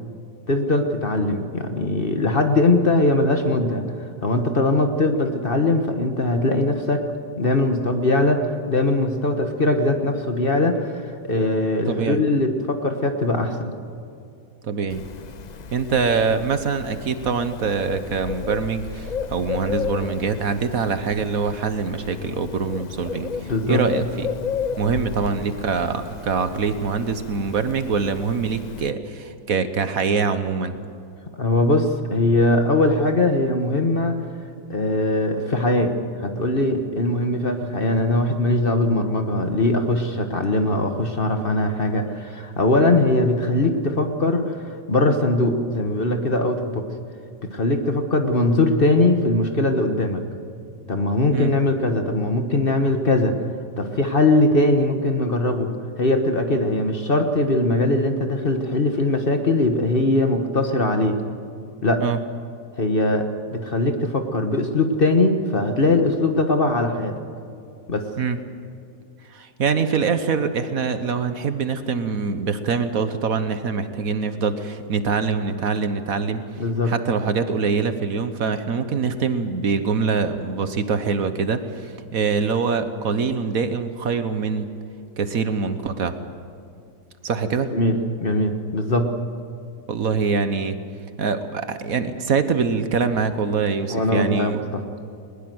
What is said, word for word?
تفضل تتعلم. يعني لحد امتى هي ملهاش مدة. لو انت طالما بتفضل تتعلم فانت هتلاقي نفسك دايما مستواك بيعلى، دايما مستوى تفكيرك ذات نفسه بيعلى. آه، الحلول طبيعي اللي بتفكر فيها بتبقى احسن. طبيعي. انت مثلا اكيد طبعا انت كمبرمج او مهندس برمجيات عديت على حاجه اللي هو حل المشاكل او بروبلم سولفينج، ايه بالظبط. رايك فيه؟ مهم طبعا ليك ك- كعقليه مهندس مبرمج، ولا مهم ليك ك... ك... كحياه عموما؟ هو بص، هي أول حاجة هي مهمة آه، في حياتي. هتقولي ايه المهم فيها في الحياة؟ أنا واحد ماليش دعوة بالبرمجة، ليه أخش أتعلمها أو أخش أعرف عنها حاجة؟ أولا هي بتخليك تفكر بره الصندوق، زي ما بيقولك كده أوت أوف بوكس. بتخليك تفكر بمنظور تاني في المشكلة اللي قدامك. طب ما هو ممكن امم نعمل كذا، طب ما هو ممكن نعمل كذا، طب في حل تاني ممكن نجربه. هي بتبقى كده، هي مش شرط بالمجال اللي انت داخل تحل فيه المشاكل يبقى هي مقتصرة عليه. لا، اه هي بتخليك تفكر بأسلوب تاني، فهتلاقي الأسلوب ده طبع على حياتك بس. امم يعني في الاخر احنا لو هنحب نختم بختام، انت قلت طبعا ان احنا محتاجين نفضل نتعلم نتعلم نتعلم حتى بالظبط. لو حاجات قليلة في اليوم. فاحنا ممكن نختم بجملة بسيطة حلوة كده، آه، اللي هو قليل دائم خير من كثير منقطع. صح كده؟ جميل جميل بالظبط. والله يعني، آه، يعني سعدت بالكلام معاك والله يا يوسف وأنا والله يا يعني. مصطفى.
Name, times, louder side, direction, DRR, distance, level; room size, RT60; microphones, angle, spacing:
voice 1, 0.5-3.8 4.2-7.0 7.4-13.7 23.5-23.8 31.4-34.2 34.7-35.9 36.2-46.8 47.5-50.2 50.9-53.3 53.8-55.7 56.0-61.2 61.8-62.0 62.8-67.1 67.9-68.1 76.6-76.9 87.7-89.1 93.9-94.8, left 2 dB, 35° left, 6 dB, 1.5 m, -21 dB
voice 2, 11.9-12.2 14.6-15.0 15.7-24.3 24.8-30.8 51.3-51.5 62.0-62.2 68.2-68.4 69.3-76.5 76.8-84.7 85.2-86.1 87.2-87.7 89.9-90.8 91.2-94.6, right 5 dB, 60° right, 10 dB, 1.5 m, -24 dB
Bird, 14.9-28.9, left 6 dB, 70° left, 0.4 m, -33 dB
20.5 x 20.5 x 7.9 m, 2.6 s
omnidirectional pair, 1.8 m